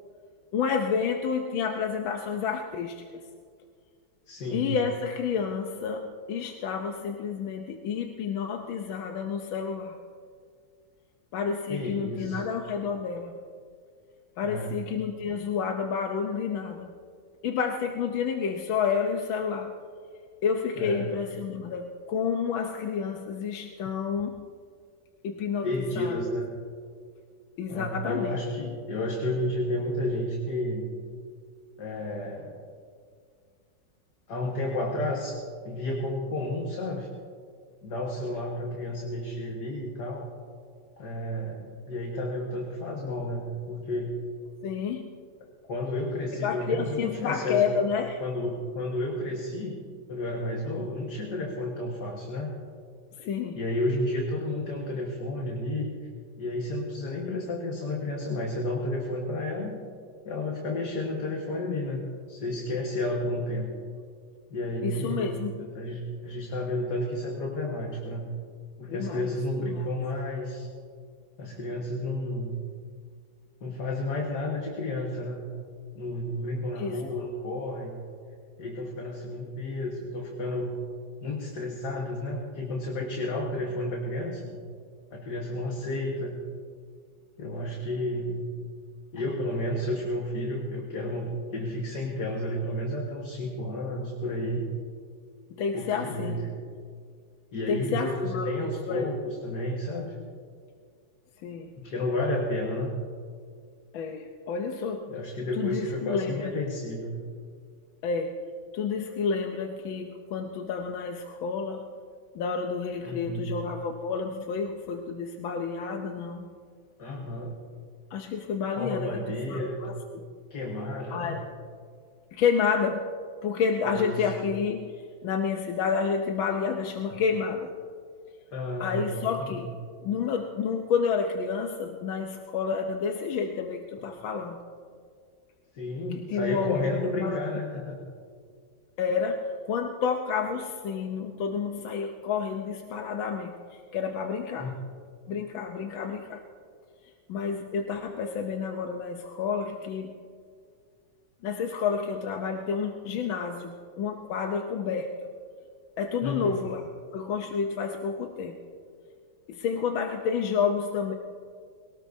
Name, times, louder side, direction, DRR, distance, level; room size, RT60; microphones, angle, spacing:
voice 1, 0.5-3.2 4.5-9.9 11.3-13.3 14.4-17.0 17.4-19.7 20.4-24.4 25.2-26.2 27.6-28.4 44.6-45.1 46.4-48.2 53.2-53.6 64.8-65.6 68.9-69.9 76.8-77.0 95.6-96.4 97.7-99.1 101.4-101.7 103.9-105.1 105.6-106.6 108.0-108.4 108.7-111.9 112.3-116.5 118.1-120.2 121.1-121.4 122.3-123.1 123.4-127.7 128.8-129.7 130.0-134.6 136.1-136.8 137.1-137.6 139.0-144.7 145.3-146.4 147.3-150.1 151.4-155.1 156.0-156.9 157.1-158.6 159.5-161.1, left 6 dB, 80° left, 4 dB, 1.6 m, -30 dB
voice 2, 4.3-4.7 11.7-12.4 14.4-14.7 20.8-21.1 25.6-26.5 27.7-30.9 31.8-32.6 34.3-35.4 35.7-37.1 37.8-40.3 41.0-44.2 45.4-47.6 48.2-49.8 50.1-52.5 53.5-55.9 56.4-59.8 60.3-62.0 62.3-63.7 64.5-68.3 68.8-70.7 71.4-72.5 73.6-75.5 76.0-78.0 78.6-80.7 81.2-84.6 85.1-86.4 87.4-88.4 89.1-94.7 95.7-96.5 97.5-100.2 101.8-102.9 105.1-107.2 113.1-113.5 117.0-117.5 118.7-119.9 120.5-121.4 123.9-124.2 128.5-129.7 135.7-138.0 144.6-144.7 156.2-156.6, left 1 dB, 60° left, -1 dB, 2.1 m, -31 dB
23.0 x 18.0 x 2.7 m, 2.1 s
omnidirectional pair, 2.2 m